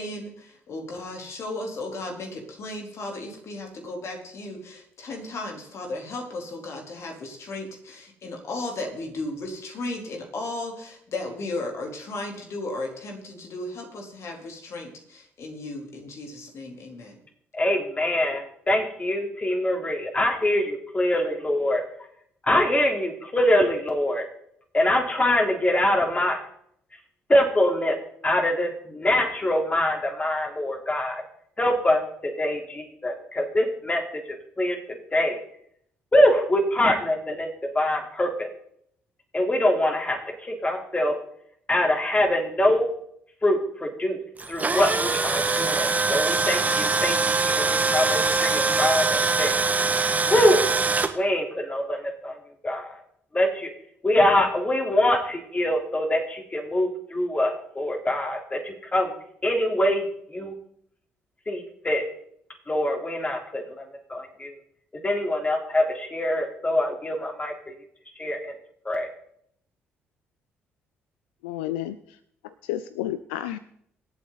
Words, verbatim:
Oh God, show us, oh God, make it plain, Father, if we have to go back to you ten times, Father, help us, oh God, to have restraint in all that we do, restraint in all that we are, are trying to do or attempting to do. Help us to have restraint in you. In Jesus' name, amen. Amen. Thank you, T. Marie. I hear you clearly, Lord. I hear you clearly, Lord. And I'm trying to get out of my simpleness, out of this natural mind of mine, Lord God. Help us today, Jesus, because this message is clear today. Woo, we're partners in this divine purpose. And we don't want to have to kick ourselves out of having no fruit produced through what we are doing. So we thank you, thank you, Proverbs three and five and six. Woo, we ain't put no limits on you, God. Let you, we are, we want to yield so that you can move through us, Lord God, that you come any way you see fit. Lord, we're not putting limits on you. Does anyone else have a share? If so, I'll yield my mic for you to share and to pray. Morning. I just want, I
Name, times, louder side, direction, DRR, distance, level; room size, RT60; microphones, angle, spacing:
voice 1, 0.0-17.2, left 2 dB, 55° left, 1 dB, 3.6 m, -35 dB
voice 2, 17.6-21.8 22.4-24.2 24.7-26.4 27.3-28.0 28.2-31.2 31.6-34.2 34.6-34.8 35.1-35.4 36.1-37.5 37.7-38.5 39.3-41.1 41.7-42.9 43.4-44.2 44.5-47.2 47.4-49.5 50.3-50.6 51.1-52.4 52.6-53.0 53.3-53.7 54.0-59.1 59.4-60.5 61.5-62.0 62.7-63.8 64.1-64.5 65.0-67.5 68.2-68.5 68.9-69.1, left 1 dB, 25° left, 2 dB, 3.9 m, -24 dB
Tools, 44.4-51.1, right 3 dB, 25° right, 1.7 m, -23 dB
voice 3, 71.4-72.2 72.4-73.6, left 12 dB, 80° left, 14 dB, 0.5 m, -31 dB
25.0 x 8.5 x 4.1 m, 0.69 s
hypercardioid pair, 50°, 6 cm